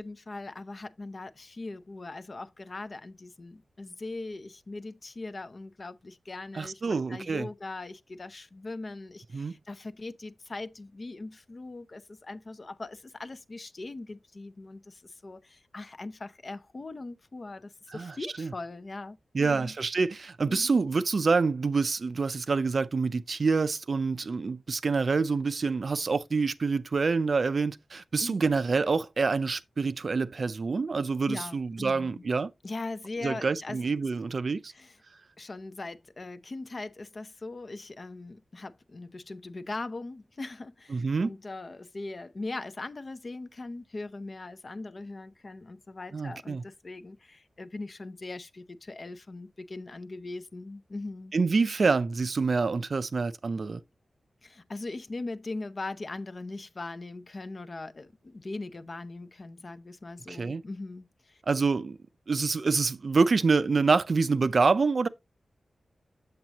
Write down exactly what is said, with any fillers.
jeden Fall, aber hat man da viel Ruhe. Also, auch gerade an diesem See. Ich meditiere da unglaublich Ach gerne. Ich mache so, da okay. Yoga, ich gehe da schwimmen. Ich Mhm. da vergeht die Zeit wie im Flug. Es ist einfach so aber es ist alles wie stehen geblieben und das ist so, ach, einfach Erholung pur. Das ist so Ah, schön. friedvoll, ja. Ja, ich Mhm. verstehe. Äh, bist du würdest du sagen, du bist du hast jetzt grade gesagt, du meditierst und, ähm, bist generell so 'n bisschen hast auch die Spirituellen da erwähnt. Bist du Mhm. generell auch eher eine spirituelle Person? Also, würdest Ja, du sagen, mhm. ja? Ja, Dieser sehr. Ich geistigen also, es Ebene unterwegs? schon seit, äh, Kindheit ist das so. Ich, ähm, habe 'ne bestimmte Begabung Mhm. und, äh, sehe mehr als andere sehen können, höre mehr als andere hören können und so Ah, weiter. Und okay. deswegen, äh, bin ich schon sehr spirituell von Beginn an gewesen. Mhm. Inwiefern siehst du mehr und hörst mehr als andere? Also, ich nehme Dinge wahr, die andere nicht wahrnehmen können oder, äh, wenige wahrnehmen können, sagen wir's mal so. Okay. Mhm. Also, ist es ist es wirklich 'ne 'ne nachgewiesene Begabung oder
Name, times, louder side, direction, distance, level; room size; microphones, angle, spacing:
voice 1, 0.0-19.7 20.5-20.8 28.2-28.3 31.3-32.2 32.6-33.8 34.7-35.0 35.4-51.3 54.4-61.4, left 2 dB, 35° left, 0.5 m, -40 dB
voice 2, 6.5-7.5 9.3-9.5 17.9-18.5 19.3-32.5 33.2-34.7 40.9-41.3 46.1-46.6 51.3-53.8 60.3-60.6 61.5-62.0 62.3-65.1, right 4 dB, 45° right, 0.4 m, -27 dB
7.6 x 7.3 x 2.8 m
wide cardioid pair, 150°, 0 cm